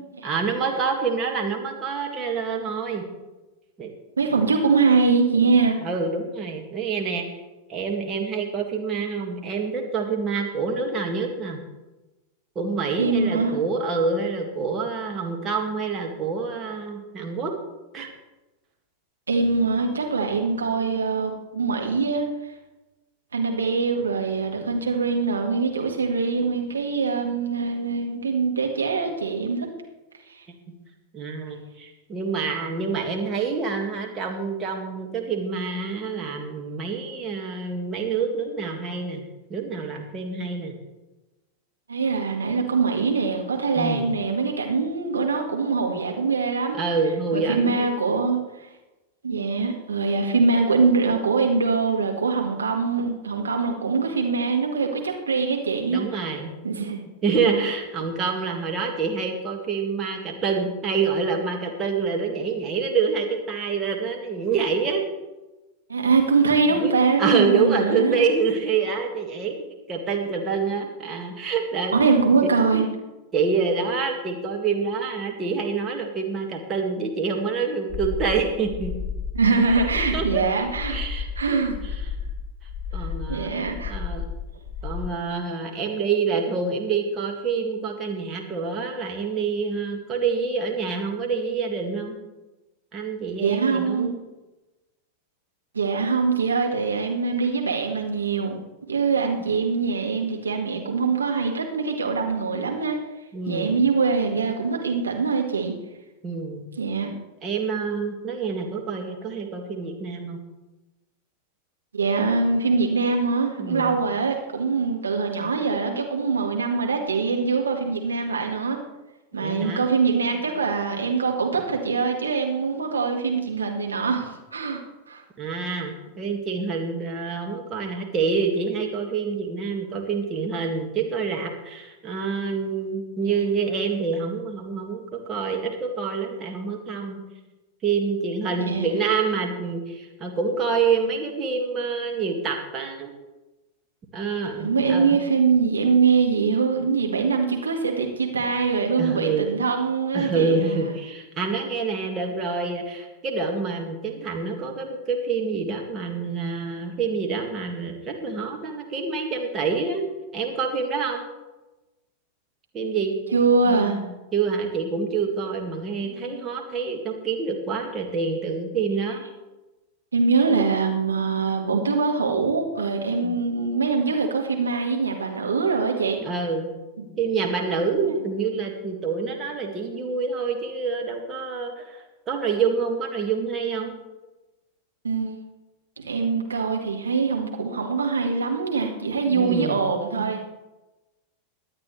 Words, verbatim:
À, nó mới có phim đó là nó mới có trailer thôi. Mấy phần trước cũng hay chị ha. Ừ đúng rồi. Nói nghe nè, em em hay coi phim ma không? Em thích coi phim ma của nước nào nhất nè? Của Mỹ hay là của ừ hay là của Hồng Kông hay là của Hàn Quốc? Em chắc là em coi uh, Mỹ á, Annabelle rồi The Conjuring rồi nguyên cái chuỗi series, nguyên cái uh, cái đế chế đó chị em thích. À, nhưng mà nhưng mà em thấy uh, trong trong cái phim ma là mấy uh, mấy nước nước nào hay nè, nước nào làm phim hay nè? Thấy là nãy là có Mỹ nè, có Thái Lan nè, mấy cái cảnh của nó cũng hù dọa cũng ghê lắm. Ừ hù dọa. Phim ma của dạ rồi phim ma của của Indo rồi của Hồng Kông, Hồng Kông là cũng có phim ma nó có cái chất riêng á chị. Đúng rồi. Hồng Kông là hồi đó chị hay coi phim ma cà tưng, hay gọi là ma cà tưng, là nó nhảy nhảy nó đưa hai cái tay lên nó nhảy nhảy á. À, Cương Thi đúng không ta? Ừ đúng rồi, Cương Thi, Cương Thi á, chị nhảy cà tưng cà tưng á. À, đó, em cũng có coi. Chị đó, chị coi phim đó, chị hay nói là phim ma cà tưng chứ chị không có nói phim Cương Thi. Dạ. Còn yeah. uh, còn uh, em đi là thường em đi coi phim, coi ca nhạc rồi đó, là em đi uh, có đi với ở nhà không, có đi với gia đình không? Anh chị dạ em không? không? Dạ không chị ơi, thì em em đi với bạn là nhiều, chứ anh chị em nhà em thì cha mẹ cũng không có hay thích mấy cái chỗ đông người lắm á. Ừ. Dạ em dưới quê thì ra cũng thích yên tĩnh thôi chị. Ừ. Dạ. Em uh, nói nghe là có coi có hay coi phim Việt Nam không? Dạ phim Việt Nam hả? Cũng ừ. lâu rồi á, cũng từ hồi nhỏ giờ đó, cái cũng mười năm rồi đó chị, em chưa coi phim Việt Nam lại nữa. Mà em coi phim Việt Nam chắc là em coi cổ tích thôi chị ơi, chứ em không có coi phim truyền hình gì nọ. À phim truyền hình uh, không có coi hả? Chị chị hay coi phim Việt Nam, coi phim truyền hình chứ coi rạp uh, như như em thì không không không có coi, ít có coi lắm tại không có không. Phim truyền hình yeah. Việt Nam mà uh, cũng coi mấy cái phim uh, nhiều tập á. Uh, mấy em uh, nghe phim gì em nghe gì Hương gì bảy năm chưa cưới sẽ thì chia tay rồi Hương vị tình thân á chị. À nói nghe nè, đợt rồi cái đợt mà Trấn Thành nó có cái cái phim gì đó mà uh, phim gì đó mà rất là hot đó, nó kiếm mấy trăm tỷ đó. Em coi phim đó không? Phim gì? Chưa. Chưa hả? Chị cũng chưa coi mà nghe thấy hot, thấy nó kiếm được quá trời tiền từ cái phim đó. Em nhớ là mà Bộ Tứ Báo Thủ, rồi em mấy năm trước là có phim Mai với Nhà Bà Nữ rồi đó chị. Ừ, phim Nhà Bà Nữ hình như là tụi nó nói là chỉ vui thôi chứ đâu có có nội dung không, có nội dung hay không? Ừ, em coi thì thấy không, cũng không có hay lắm nha, chỉ thấy vui với ồn thôi.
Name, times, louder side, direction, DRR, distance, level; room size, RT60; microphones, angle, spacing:
voice 1, 0.2-3.0 3.8-3.9 5.8-7.2 7.7-11.6 12.6-17.5 17.9-18.1 31.1-39.2 39.5-40.7 43.8-44.0 46.7-48.0 55.9-56.5 57.2-65.1 66.7-66.9 67.2-69.6 69.9-72.0 72.4-72.8 73.3-78.9 79.7-79.8 80.1-80.4 80.9-81.9 82.9-83.5 83.9-84.2 84.8-92.2 92.9-94.2 103.3-103.7 106.2-106.6 107.4-110.4 113.6-114.0 119.3-119.9 125.4-137.2 137.8-143.1 144.1-145.2 149.0-149.5 150.1-160.1 160.3-161.2 162.7-163.1 163.6-164.1 164.3-169.2 170.5-170.6 173.2-173.4 176.2-176.7 177.2-183.9 189.3-189.8, right 5 dB, 25° right, 1 dB, 2.1 m, -27 dB
voice 2, 4.2-5.8 13.0-13.6 19.3-22.3 23.3-29.7 30.3-30.4 41.9-46.8 47.3-48.4 49.2-56.3 56.6-57.6 65.9-68.2 71.9-72.9 79.3-81.0 81.3-81.7 83.3-84.0 93.4-94.1 95.7-98.6 98.9-103.0 103.4-105.7 106.8-107.1 111.9-118.8 119.3-125.2 133.2-133.4 138.6-138.9 144.6-150.8 163.3-164.0 166.0-166.4 170.1-176.2 177.0-177.1 185.0-185.4 186.0-190.4, right 4 dB, 75° right, 2 dB, 1.8 m, -23 dB
sound 1, 77.9-85.1, left 6 dB, 30° left, 0.7 m, -32 dB
22.5 x 8.9 x 3.3 m, 1.1 s
figure-of-eight pair, 90°, 0 cm